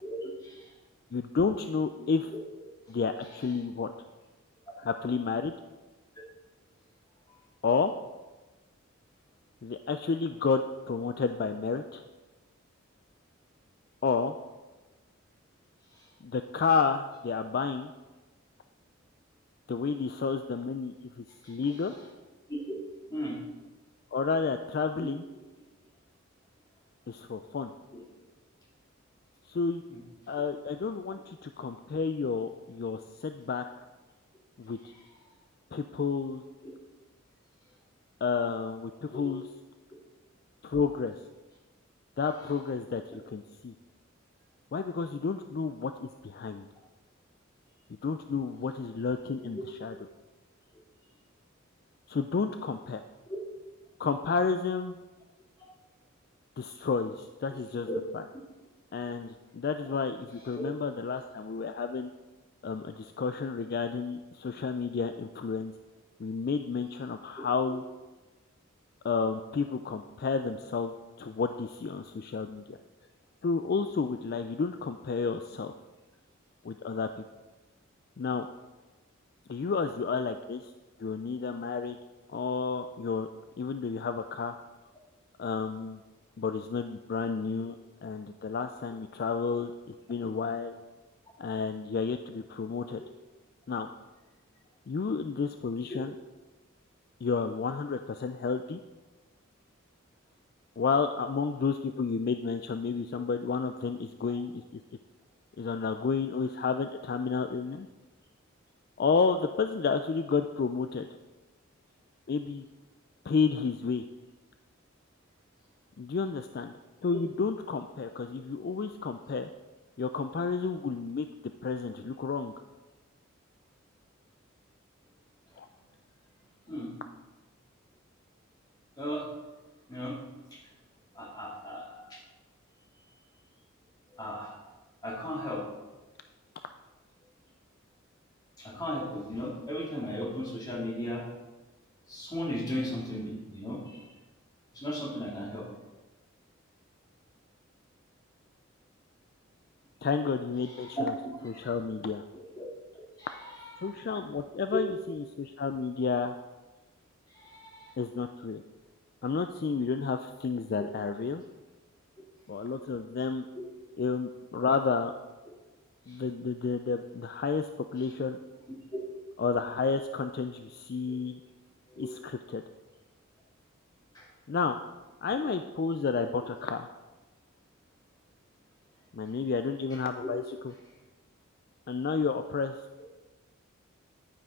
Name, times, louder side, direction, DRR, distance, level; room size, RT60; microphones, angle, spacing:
voice 1, 0.0-0.7 4.7-4.8 16.0-16.1 21.4-21.6 22.5-22.6 23.1-23.4 25.0-25.1 29.9-30.0 39.1-39.3 49.5-49.6 53.3-53.4 57.9-58.0 60.5-60.7 95.9-96.0 126.7-126.9 129.0-129.3 129.9-130.2 130.5-130.6 131.1-132.2 134.2-134.6 135.0-135.7 138.6-141.2 142.1-144.0 144.7-145.7 150.8-151.0 152.3-152.7 153.2-153.4 153.7-153.9 154.7-154.8 157.3-157.9 166.1-166.2 171.9-172.1 174.1-174.3 180.2-180.3, equal, 20° left, -3 dB, 2.3 m, -36 dB
voice 2, 1.1-2.3 2.9-3.9 4.8-5.5 7.6-7.9 9.6-12.0 14.0-14.3 16.2-17.9 19.7-21.9 24.1-25.2 27.1-27.7 29.5-29.8 30.3-33.6 34.6-34.9 35.7-36.4 38.2-39.4 40.6-41.2 42.2-43.7 44.7-46.7 48.0-49.9 52.1-53.0 54.0-55.0 56.6-57.9 58.1-58.2 58.9-62.1 62.6-65.7 66.2-67.8 69.0-72.8 73.4-75.7 76.6-77.2 78.2-78.5 79.5-80.7 81.0-82.0 82.3-83.3 83.6-84.6 85.4-86.0 86.4-90.7 91.4-93.0 93.7-93.9 94.9-96.1 97.2-98.8 100.8-104.8 105.6-107.9 109.0-111.1 112.3-112.6 113.3-114.0 116.0-116.7 117.0-119.5 120.0-121.3 121.6-122.5 125.6-125.7 150.0-151.1 151.4-152.2 153.8-156.4 158.0-158.6 159.2-161.4 162.5-163.4 164.0-165.1 166.1-167.7 167.9-168.4 169.4-171.4 172.0-172.6 174.5-174.8 175.2-176.9 179.1-180.7 181.9-182.8, left 5 dB, 45° left, 9 dB, 0.3 m, -31 dB
10.0 x 9.3 x 3.7 m, 1.2 s
head